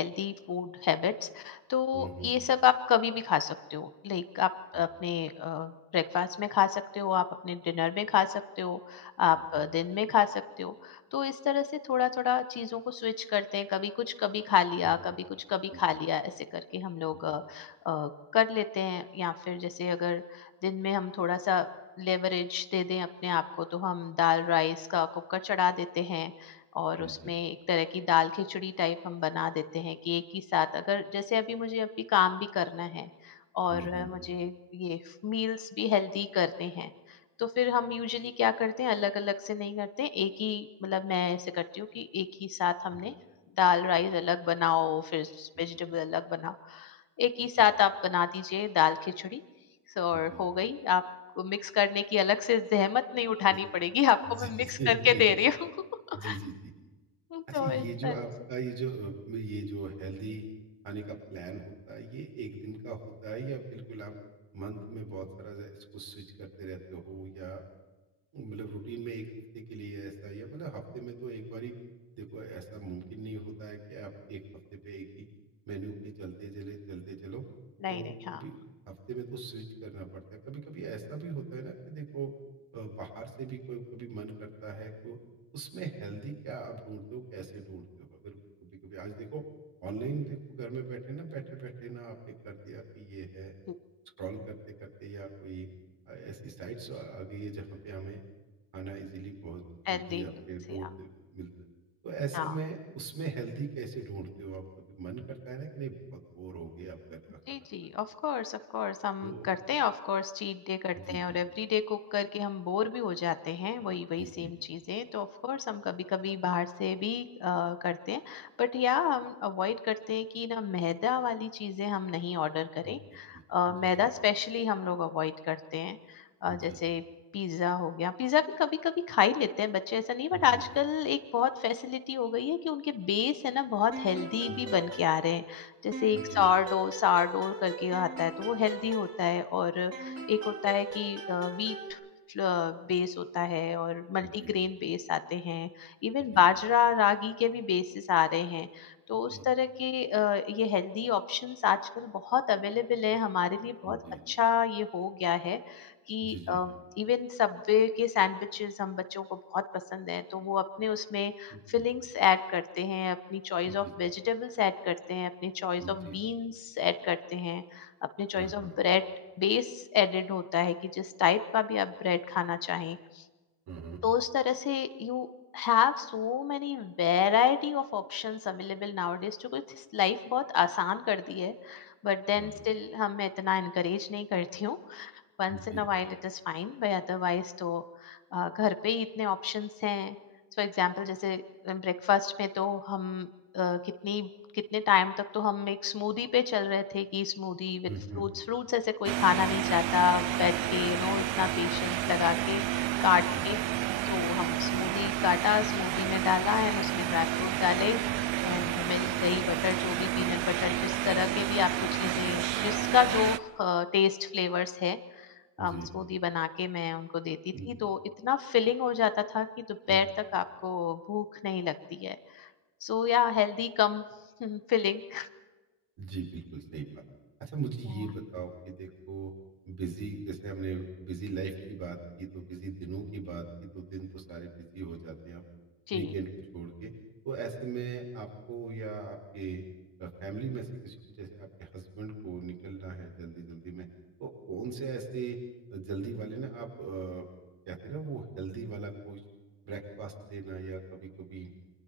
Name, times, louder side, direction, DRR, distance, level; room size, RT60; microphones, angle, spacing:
voice 1, 0.0-15.2 15.5-21.7 22.0-36.9 37.4-43.1 43.6-49.4 50.0-51.0 51.4-55.7 56.2-56.4 57.3-58.1 77.8-78.4 93.7-93.8 99.9-100.4 100.7-100.8 102.3-102.5 107.5-127.0 127.3-142.0 142.3-154.0 154.3-159.6 159.9-167.9 168.2-169.0 169.4-173.2 174.0-175.3 175.5-185.1 185.4-190.2 190.6-193.3 193.5-194.3 194.5-197.9 198.2-203.6 204.1-215.3 215.6-220.1 220.3-222.5 222.8-224.0 224.4-225.3 235.9-236.1, left 9 dB, 50° left, 12 dB, 1.2 m, -29 dB
voice 2, 1.9-2.3 9.3-9.4 14.8-14.9 15.7-15.8 17.1-17.2 27.0-27.3 33.7-34.1 42.9-43.0 50.1-50.4 53.5-53.6 54.4-55.2 56.1-56.7 57.5-60.4 60.8-64.1 64.5-67.6 68.3-69.3 69.5-71.7 72.2-74.4 74.8-75.3 75.7-77.4 77.9-78.6 79.1-82.3 82.7-85.2 85.5-88.4 88.8-89.4 89.8-93.5 94.2-95.7 96.1-98.2 98.7-99.6 99.9-101.5 102.0-104.6 105.0-107.7 109.2-109.5 110.9-111.2 114.2-114.5 122.8-123.0 123.3-123.7 124.0-124.1 126.5-126.8 130.3-130.6 134.5-134.6 136.1-136.5 144.2-144.5 146.3-146.4 149.3-149.4 153.9-154.2 156.2-156.6 161.5-161.8 163.6-163.8 165.8-166.2 168.4-168.8 173.7-174.0 182.3-182.6 185.5-185.8 197.8-198.2 203.3-203.7 215.6-215.9 217.5-217.7 219.9-220.0 226.0-227.0 227.4-229.3 229.7-235.4 235.9-236.3 236.5-236.9 237.2-239.6 240.0-243.9 244.2-245.4 245.7-247.2 247.7-249.2 249.6-251.5, right 5 dB, 60° right, 1 dB, 5.5 m, -40 dB
sound 1, 133.9-135.6 135.9-139.5 139.9-141.9, right 4 dB, 35° right, 5.3 m, -40 dB
sound 2, 199.0-213.4, right 16 dB, 85° right, 0.9 m, -30 dB
29.0 x 24.5 x 4.5 m, 1.1 s
cardioid pair, 145°, 45 cm